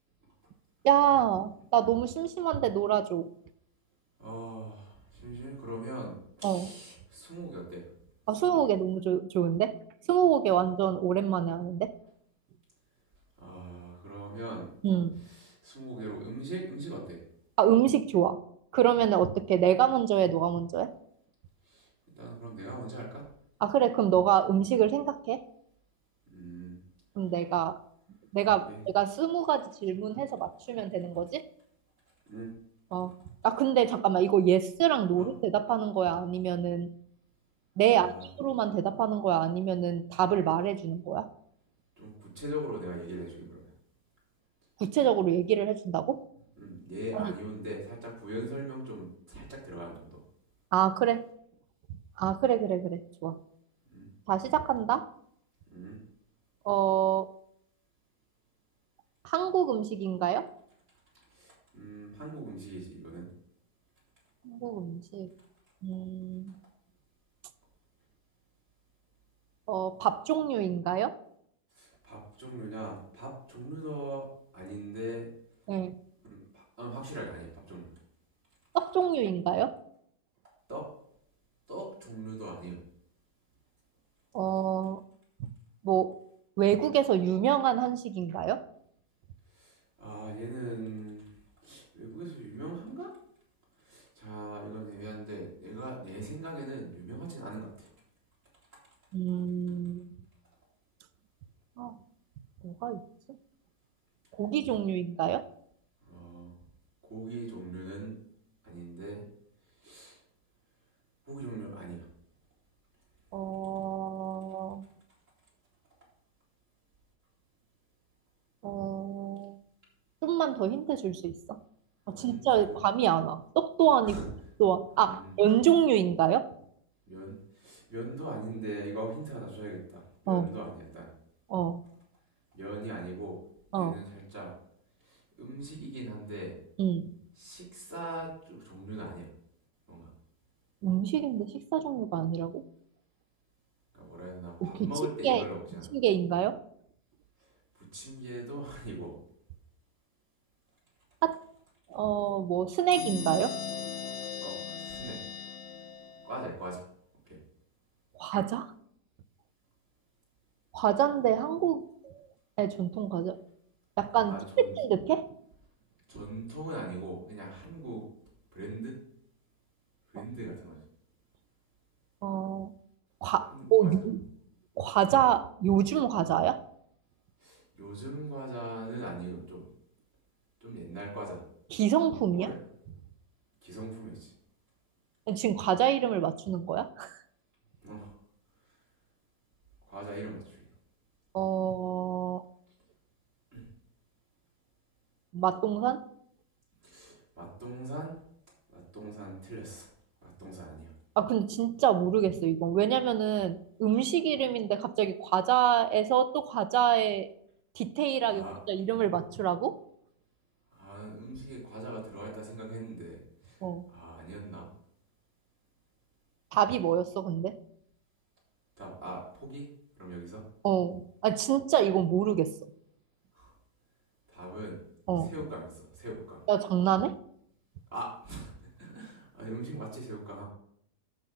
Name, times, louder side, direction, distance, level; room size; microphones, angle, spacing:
voice 1, 0.8-3.3 6.4-6.7 8.3-9.7 10.1-11.9 14.8-15.2 17.6-18.4 18.7-20.9 23.6-25.4 27.2-27.8 28.3-31.4 32.9-33.1 33.4-36.9 37.8-38.1 38.4-41.3 44.8-46.2 47.1-47.3 50.7-51.2 52.2-53.4 54.3-55.1 56.7-57.3 59.2-60.5 64.4-65.3 65.8-66.5 69.7-71.1 75.7-76.0 78.7-79.7 84.3-85.0 85.4-85.5 85.8-86.2 86.6-88.6 99.1-100.0 101.8-101.9 102.6-103.0 104.4-105.4 113.3-114.8 118.6-119.6 120.2-121.6 122.1-124.2 124.6-126.5 130.3-130.5 131.5-131.8 133.7-134.0 136.8-137.1 140.8-142.6 144.6-144.9 145.2-145.4 145.9-146.6 151.2-151.4 151.9-153.5 158.2-158.7 160.7-162.3 162.6-163.4 164.0-164.4 164.8-165.2 172.2-172.7 173.2-174.2 174.8-176.6 181.7-182.5 185.3-187.2 191.3-192.4 195.3-196.0 201.2-207.3 207.8-209.8 213.6-213.9 216.5-217.6 220.6-222.5 225.1-225.3 226.5-227.1, right 11 dB, 85° right, 1.3 m, -27 dB
voice 2, 4.2-7.9 8.4-8.7 13.4-14.7 15.2-17.2 21.7-21.9 22.2-23.2 26.3-26.8 28.7-28.8 32.3-32.5 35.1-35.3 37.8-38.3 42.0-43.7 46.6-50.2 53.9-54.1 55.7-56.0 61.3-63.3 71.7-74.3 74.5-75.3 76.3-77.9 80.7-80.9 81.7-82.8 89.5-91.3 91.6-93.1 93.8-97.9 98.7-98.8 106.1-106.5 107.1-108.2 108.6-109.2 109.8-110.2 111.3-112.1 122.1-122.8 124.0-124.3 124.9-125.3 127.1-131.1 132.5-133.4 133.7-134.5 135.0-136.6 137.4-139.3 139.9-140.1 143.9-145.9 147.7-149.2 154.4-155.2 156.2-156.8 157.3-157.4 164.3-164.8 166.1-168.0 168.5-169.0 170.1-170.8 173.5-173.9 177.4-179.7 180.6-181.4 182.3-182.6 183.6-184.3 187.8-188.1 189.9-190.7 193.5-193.7 196.8-198.2 198.7-199.9 200.2-200.9 208.3-208.6 210.7-213.2 213.4-214.7 218.8-219.7 220.0-220.4 223.3-223.5 224.3-224.8 225.2-226.4 227.9-228.5 228.8-230.5, right 2 dB, 45° right, 4.2 m, -41 dB
sound 1, 152.9-156.5, left 7 dB, 55° left, 0.8 m, -38 dB
13.0 x 6.3 x 3.8 m
omnidirectional pair, 1.9 m